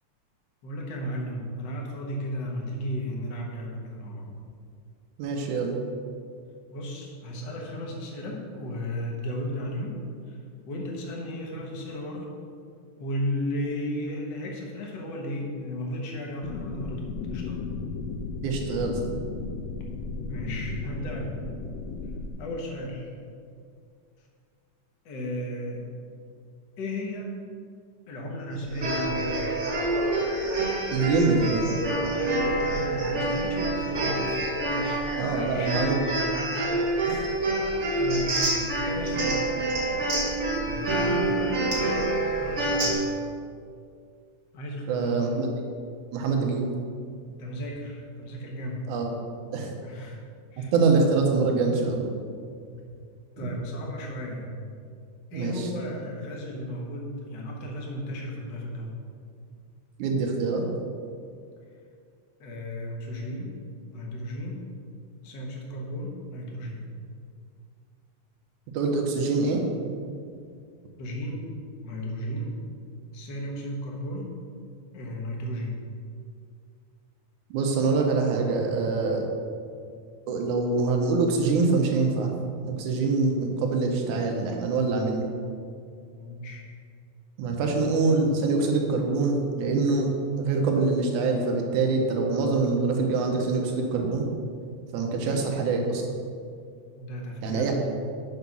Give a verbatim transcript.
بقول لك يا معلم، انا قاعد فاضي كده، ما تيجي نلعب لعبه كده مع بعض؟ ماشي يلا. بص، هسألك خمس أسئلة وتجاوبني عليهم، وانت تسألني ايه خمس أسئلة برضو. واللي اللي هيكسب في الاخر هو اللي ايه اللي ما غلطش يعني اكتر من غلطات. قشطه. قشطة يلا. ماشي، هبدأ انا. اول سؤال. آه ايه هي العملة الرسمية لليابان؟ الين تقريبا. لا، انت مستنيش انت اختيارات. ماشي. اه لا معلومة. طيب ماشي، إجابة صحيحة. آه كده اتنين واحد. واحد صفر. عايز آه اختيارات. محمد نجيب. محمد نجيب. انت مذاكر انت مذاكر جامد. اه هستنى الاختيارات المرة الجاية ان شاء الله. طيب صعبة شوية. ايه هو ماشي. الغاز اللي موجود، يعني اكتر غاز منتشر في الغلاف الجوي؟ ادي اختيارات. آه، اكسجين، هيدروجين، ثاني اكسيد الكربون، نيتروجين. انت قلت اكسجين ايه؟ اكسجين، هيدروجين، ثاني اكسيد الكربون، آه، نيتروجين. بص انا اقول لك على حاجة. آه لو هنقول اكسجين فمش هينفع. اكسجين قابل للاشتعال، ده احنا نولع منه. ماشي. ما ينفعش نقول ثاني اكسيد الكربون لانه غير قابل للاشتعال، فبالتالي انت لو معظم الغلاف الجوي عندك ثاني اكسيد الكربون فما كانش هيحصل حرائق اصلا. ده يعني تفكير اي.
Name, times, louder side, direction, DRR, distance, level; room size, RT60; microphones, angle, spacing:
voice 1, 0.6-4.3 6.7-10.0 10.3-10.4 10.7-12.3 13.0-17.6 20.3-21.4 22.4-23.1 25.0-25.9 26.8-27.3 28.1-29.3 32.6-35.9 36.9-37.6 38.0-39.5 40.3-41.9 42.4-43.1 44.5-45.5 47.4-48.9 49.8-50.2 50.5-50.7 52.7-52.8 53.4-54.5 55.3-59.0 62.4-63.6 63.9-64.6 65.2-66.9 71.0-71.5 71.8-72.5 73.1-74.3 74.9-75.8 86.1-86.6 97.0-97.7, equal, 55° left, -1 dB, 1.3 m, -34 dB
voice 2, 5.2-5.8 18.4-19.0 30.9-31.7 35.2-36.0 37.1-37.3 44.9-45.5 46.1-46.7 48.9-49.1 49.5-49.7 50.7-52.1 55.3-55.7 60.0-60.6 68.7-69.6 77.5-79.3 80.3-82.3 82.6-85.3 87.4-90.1 90.4-94.3 94.9-96.0 97.4-97.7, right 4 dB, 85° right, 2 dB, 2.4 m, -24 dB
Helicopter synth, 16.4-22.3, left 4 dB, 80° left, 1.6 m, -34 dB
sound 1, 28.7-42.9, right 2 dB, 55° right, 0.7 m, -27 dB
6.6 x 5.4 x 6.0 m, 2.3 s
omnidirectional pair, 3.4 m